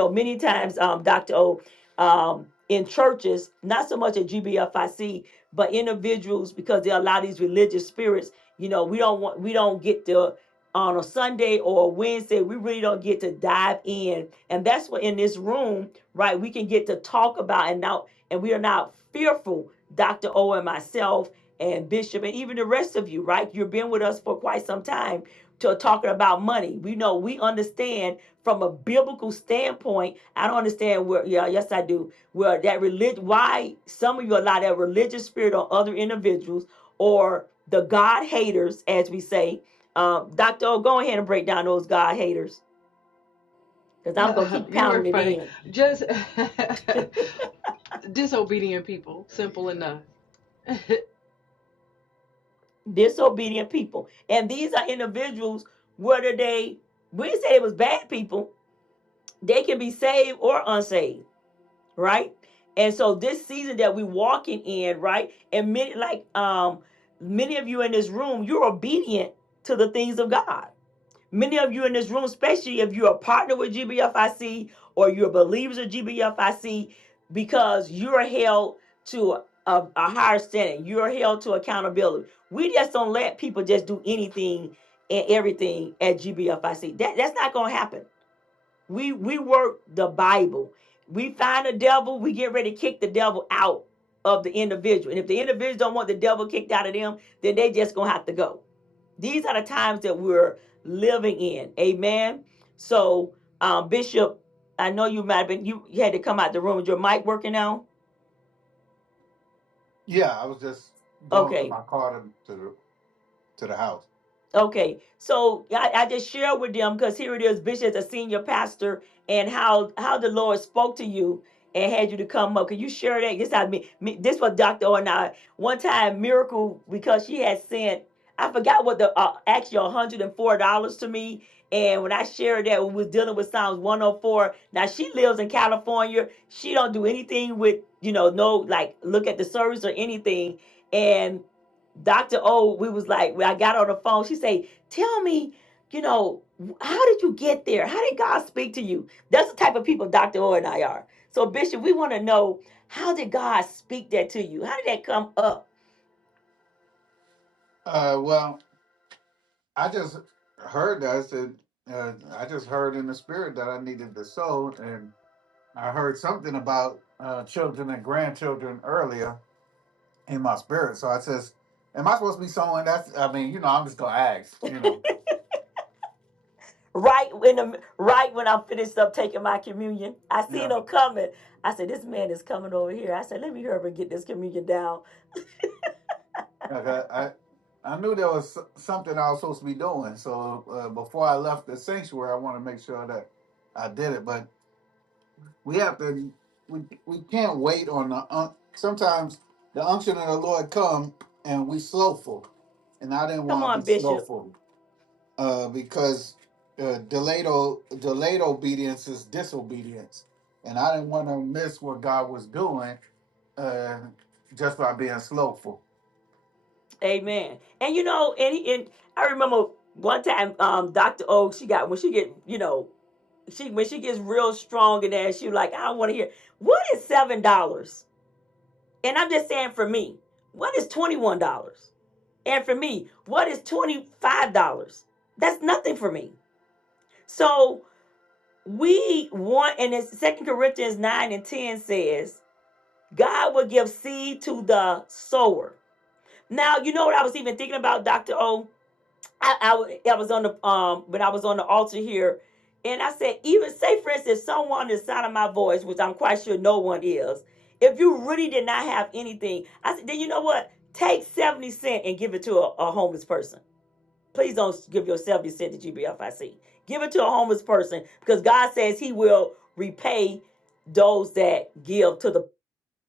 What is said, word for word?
So many times, um, Doctor O, um, in churches, not so much at G B F I C, but individuals, because there are a lot of these religious spirits, you know, we don't want, we don't get to, on a Sunday or a Wednesday, we really don't get to dive in. And that's what in this room, right, we can get to talk about, and now, and we are not fearful, Doctor O and myself and Bishop and even the rest of you, right? You've been with us for quite some time to talking about money. We know, we understand from a biblical standpoint. I don't understand where, yeah, yes I do, where that religion, why some of you allow that religious spirit on other individuals, or the God haters, as we say. Um, Doctor O, go ahead and break down those God haters, because I'm going to keep pounding it in. Just disobedient people, simple enough. Disobedient people. And these are individuals, whether they, we didn't say it was bad people, they can be saved or unsaved, right? And so this season that we're walking in, right? And many, like um, many of you in this room, you're obedient to the things of God. Many of you in this room, especially if you're a partner with G B F I C or you're believers of G B F I C, because you're held to a, a, a higher standard. You're held to accountability. We just don't let people just do anything and everything at G B F I C. That, that's not going to happen. We, we work the Bible. We find the devil, we get ready to kick the devil out of the individual. And if the individual don't want the devil kicked out of them, then they just going to have to go. These are the times that we're living in. Amen. So, um, Bishop, I know you might have been, you, you had to come out the room. Is your mic working now? Yeah, I was just going okay. from my car to, to, the, to the house. Okay. So I, I just share with them, because here it is, Bishop as a senior pastor, and how, how the Lord spoke to you and had you to come up. Can you share that? This, I mean, me, this was Doctor O and I. One time, Miracle, because she had sent, I forgot what the, uh, actually one hundred four dollars to me. And when I shared that, we was dealing with Psalms one oh four. Now, she lives in California. She don't do anything with, you know, no, like, look at the service or anything. And Doctor O, we was like, when I got on the phone, she said, tell me, you know, how did you get there? How did God speak to you? That's the type of people Doctor O and I are. So, Bishop, we want to know, how did God speak that to you? How did that come up? Uh, well, I just heard that. I said, uh, I just heard in the spirit that I needed to sow, and I heard something about uh, children and grandchildren earlier in my spirit. So I says, am I supposed to be sowing? That's, I mean, you know, I'm just gonna ask, you know. Right when the, right when I finished up taking my communion, I seen Yeah. him coming. I said, this man is coming over here. I said, let me hurry and get this communion down. Like I, I, I knew there was s- something I was supposed to be doing. So uh, before I left the sanctuary, I want to make sure that I did it. But we have to, we, we can't wait on the, un- sometimes the unction of the Lord come and we slowful. And I didn't Come want to on, be Bishop. slowful uh, because uh, delayed, o- delayed obedience is disobedience. And I didn't want to miss what God was doing uh, just by being slowful. Amen. And you know, and, he- and I remember one time, um, Doctor O, she got, when she get, you know, she when she gets real strong in there, she was like, I don't want to hear, what is seven dollars? And I'm just saying, for me, what is twenty-one dollars? And for me, what is twenty-five dollars? That's nothing for me. So we want, and it's Second Corinthians nine and ten says, God will give seed to the sower. Now, you know what I was even thinking about, Doctor O? I, I, w- I was on the um when I was on the altar here, and I said, even say for instance, someone is the sound of my voice, which I'm quite sure no one is. If you really did not have anything, I said, then you know what? Take seventy cents and give it to a, a homeless person. Please don't give your seventy cents to G B F I C. Give it to a homeless person, because God says He will repay those that give to the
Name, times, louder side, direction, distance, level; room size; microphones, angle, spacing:
voice 1, 0.0-1.6 2.0-5.2 5.5-8.3 8.6-10.3 10.7-15.9 16.1-18.0 18.3-18.9 19.1-19.7 19.9-21.3 21.6-25.2 25.6-28.2 28.5-32.1 32.3-33.7 34.0-36.6 37.0-37.4 37.7-39.6 40.0-42.6 44.1-45.5 46.9-48.0 52.9-54.0 54.3-55.6 56.0-56.8 57.1-58.5 59.4-61.2 62.0-62.3 62.8-66.8 67.2-69.3 69.6-70.7 71.3-74.7 75.0-76.9 77.3-78.7 79.1-82.2 82.5-84.7 85.1-88.0 88.9-90.7 91.1-93.8 94.2-97.2 97.4-98.6 99.2-100.5 100.8-102.4 102.8-103.3 103.6-104.3 104.8-107.8 111.3-111.7 114.5-115.0 115.2-119.0 119.3-121.4 121.7-125.3 125.6-128.0 128.4-131.4 131.7-140.6 140.9-141.4 142.0-145.5 145.9-149.0 149.3-151.0 151.3-152.6 152.9-155.6 174.8-175.6 176.6-176.7 176.9-181.3 181.6-185.0 185.3-185.9 186.3-186.7 203.5-204.2 217.0-218.9 219.2-222.9 223.5-226.3 226.6-227.9 229.0-230.2 230.5-231.7 232.5-234.9 235.4-236.3 237.3-237.8 238.7-242.3 243.1-245.7 246.5-248.7 249.4-252.4 252.8-257.4 257.8-260.7 260.9-263.5 264.3-266.5 266.9-270.4 270.9-272.4, left 1 dB, 10° left, 0.7 m, -23 dB
voice 2, 44.2-47.4 48.0-50.0 50.7-51.0, left 7 dB, 80° left, 0.5 m, -26 dB
voice 3, 110.1-110.8 111.2-112.7 113.6-114.0 157.9-158.6 159.8-160.2 160.6-161.6 161.9-165.1 165.7-169.4 170.3-171.5 171.9-174.9 180.5-180.7 186.7-187.3 187.8-193.2 193.7-194.5 195.7-196.3 196.7-199.4 199.7-201.1 201.4-202.4 203.0-204.5 205.4-206.3 206.8-210.2 210.6-213.0 213.6-214.1 214.5-215.8, right 6 dB, 70° right, 0.6 m, -27 dB
2.9 x 2.4 x 2.2 m
cardioid pair, 80°, 8 cm